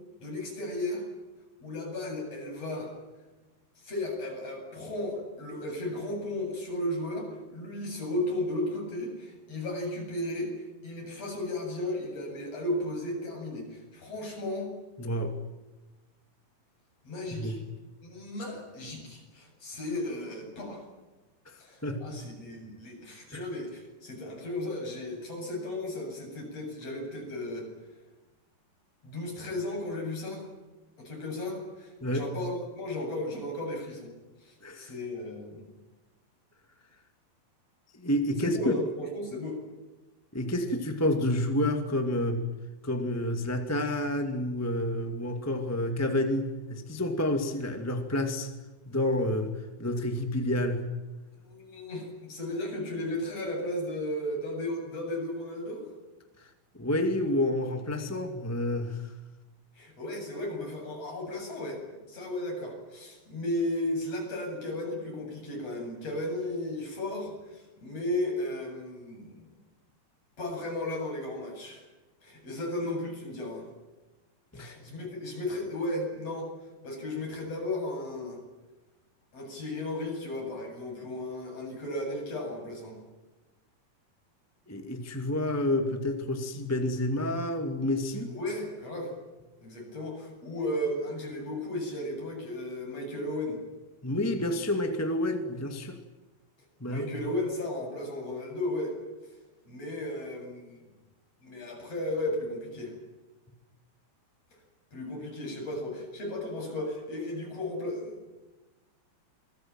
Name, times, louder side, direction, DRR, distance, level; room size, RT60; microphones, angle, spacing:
voice 1, 0.2-1.1 1.6-2.9 3.8-14.7 17.0-17.6 18.0-20.8 21.6-27.7 29.0-30.5 31.0-34.1 34.4-35.6 38.4-39.6 51.4-55.8 59.8-61.8 62.1-69.6 70.4-71.8 72.2-73.7 74.5-76.5 76.8-78.4 79.3-83.0 88.3-89.1 89.6-93.6 96.8-99.0 99.7-100.9 101.4-102.9 104.9-108.2, left 1 dB, 40° left, 1 dB, 9.0 m, -35 dB
voice 2, 15.0-15.3 17.3-17.5 21.4-22.1 23.3-23.5 32.0-32.3 34.6-34.9 38.0-38.7 40.3-42.5 42.8-48.5 48.8-50.8 56.4-56.5 56.7-59.1 74.5-74.7 84.7-88.3 94.0-96.0 96.8-97.1, left 1 dB, 5° left, 5 dB, 1.4 m, -29 dB
28.0 x 21.5 x 9.1 m, 1.1 s
omnidirectional pair, 4.4 m